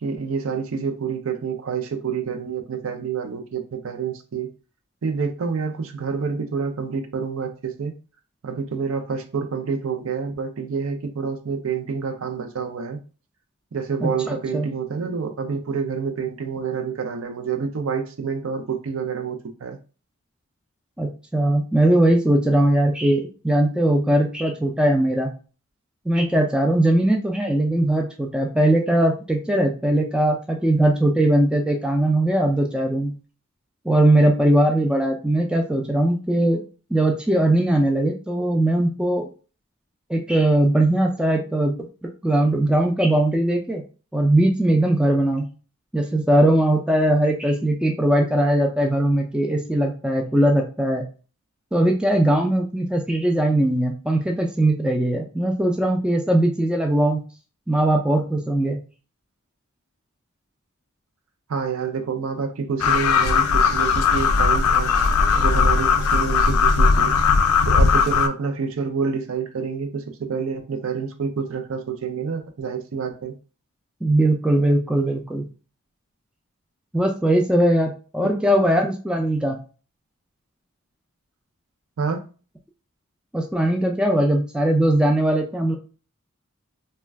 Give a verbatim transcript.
कि ये सारी चीज़ें पूरी करनी है, ख्वाहिशें पूरी करनी है अपने फैमिली वालों की, अपने पेरेंट्स की। फिर देखता हूँ यार कुछ घर-वर भी थोड़ा कंप्लीट करूँगा अच्छे से। अभी तो मेरा फर्स्ट फ्लोर कंप्लीट हो गया है, बट ये है कि थोड़ा उसमें पेंटिंग का काम बचा हुआ है। जैसे वॉल अच्छा, का अच्छा। पेंटिंग होता है ना, तो अभी पूरे घर में पेंटिंग वगैरह भी कराना है मुझे। अभी तो व्हाइट सीमेंट और पुट्टी वगैरह हो चुका है। अच्छा, मैं भी वही सोच रहा हूँ यार कि जानते हो घर थोड़ा छोटा है मेरा। तो मैं क्या चाह रहा हूँ, जमीनें तो है लेकिन घर छोटा है। पहले का आर्किटेक्चर है, पहले का था कि घर छोटे ही बनते थे, एक आंगन हो गया और दो चार रूम। और मेरा परिवार भी बड़ा है, तो मैं क्या सोच रहा हूँ कि जब अच्छी अर्निंग आने लगे तो मैं उनको एक अ, बढ़िया सा एक ग्राउंड ग्राउंड का बाउंड्री देके और बीच में एकदम घर बनाऊं। जैसे शहरों में होता है, हर एक फैसिलिटी प्रोवाइड कराया जाता है घरों में, कि एसी लगता है, कूलर लगता है। तो अभी क्या है, गांव में उतनी फैसिलिटीज आई नहीं है, पंखे तक सीमित रह गई है। मैं सोच रहा हूँ कि ये सब भी चीजें लगवाऊं, माँ बाप और खुश होंगे। हाँ यार देखो, माँ-बाप की खुशी में ही हमारी खुशी है, क्योंकि एक टाइम था जब हमारी खुशी में उनकी खुशी थी। तो अब जब हम अपना फ्यूचर गोल डिसाइड करेंगे तो सबसे पहले अपने पेरेंट्स को ही खुश रखना सोचेंगे ना, ज़ाहिर-सी बात है। बिल्कुल बिल्कुल बिल्कुल। बस वही सब है यार। और क्या हुआ यार उस प्लानिंग का? हाँ, उस प्लानिंग का क्या हुआ जब सारे दोस्त जाने वाले थे हम लोग?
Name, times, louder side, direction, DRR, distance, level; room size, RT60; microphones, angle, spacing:
voice 1, 0.0-4.5 5.0-7.9 8.4-13.0 13.7-19.8 61.5-67.1 67.6-73.3 78.2-78.5 82.0-82.3, right 5 dB, 70° right, 6 dB, 0.5 m, -28 dB
voice 2, 14.0-14.7 21.0-25.3 26.1-33.1 33.9-36.6 36.9-39.3 40.1-41.7 42.0-43.8 44.1-45.4 45.9-51.0 51.7-57.2 57.7-58.8 74.0-75.5 76.9-79.6 83.3-85.7, right 1 dB, 5° right, 1 dB, 0.3 m, -20 dB
sound 1, 62.8-68.3, left 5 dB, 90° left, 0.4 m, -18 dB
2.3 x 2.2 x 3.3 m, 0.35 s
head